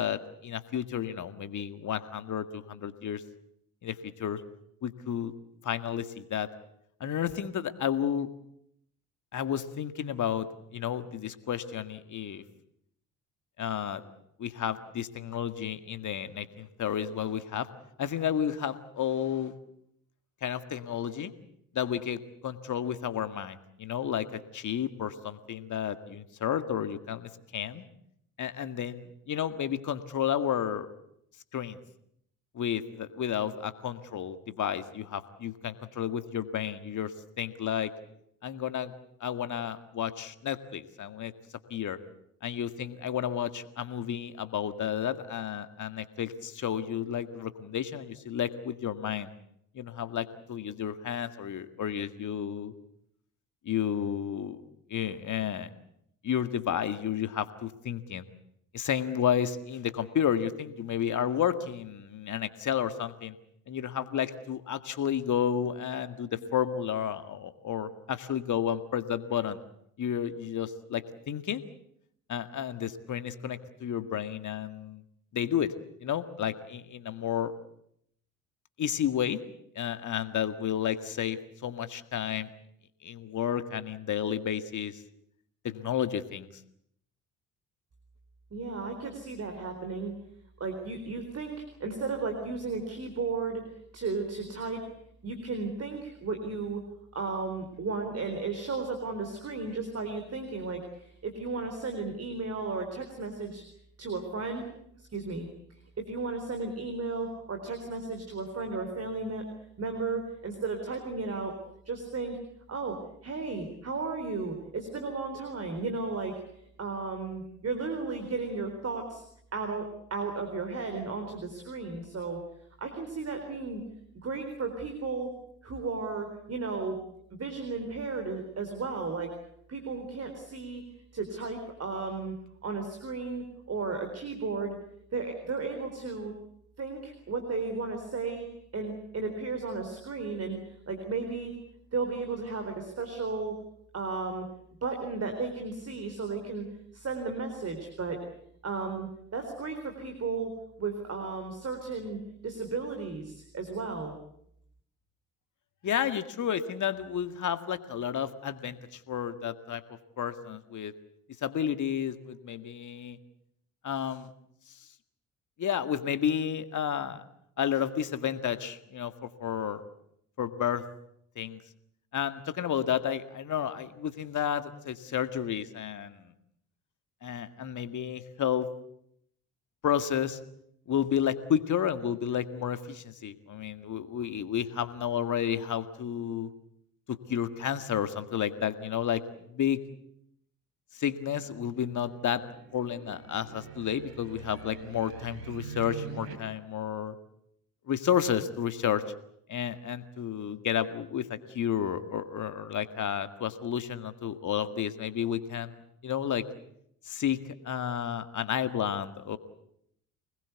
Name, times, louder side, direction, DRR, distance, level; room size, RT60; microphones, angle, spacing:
voice 1, 0.0-3.2 3.8-4.4 4.8-5.3 5.6-6.5 7.0-8.3 9.3-10.5 10.7-12.4 13.6-14.0 14.4-17.7 18.0-19.5 20.4-21.3 21.7-24.3 24.5-27.9 28.4-30.9 31.5-31.8 32.5-37.1 37.4-37.9 38.4-38.9 39.2-41.3 41.7-42.0 42.4-49.3 49.7-52.7 53.6-54.6 54.9-55.7 56.2-58.2 58.7-63.4 63.7-69.6 70.0-71.6 72.3-75.0 75.3-75.7 76.0-77.5 78.8-79.4 79.8-82.5 83.0-85.0 85.6-86.5 155.8-159.8 160.2-160.9 161.4-163.2 163.8-164.3 165.6-167.2 167.6-169.1 169.4-169.8 170.4-170.8 171.4-171.6 172.1-176.3 177.2-178.7 179.8-180.4 180.9-186.5 187.1-189.2 189.5-189.8 190.9-192.4 192.7-197.2 197.9-199.0 199.5-206.4 207.1-209.4, left 9 dB, 45° left, 11 dB, 2.0 m, -31 dB
voice 2, 88.5-90.1 90.6-93.6 93.9-94.8 95.2-96.8 97.1-103.6 104.0-104.7 105.0-105.5 106.0-109.4 109.8-111.5 111.9-112.4 112.7-113.0 113.2-116.3 116.8-119.2 119.5-119.8 120.1-122.4 122.8-123.8 124.2-125.3 125.6-127.0 127.3-129.3 129.7-130.8 131.1-132.4 132.6-134.8 135.1-136.3 136.8-138.5 138.7-140.6 140.9-141.5 141.9-143.5 143.9-144.5 144.8-146.7 146.9-148.2 148.6-150.5 150.8-154.1, right 4 dB, 35° right, 5 dB, 4.2 m, -34 dB
sound 1, 191.5-196.3, right 7 dB, 60° right, 4.3 m, -44 dB
25.0 x 20.5 x 8.3 m, 0.72 s
figure-of-eight pair, 50°, 41 cm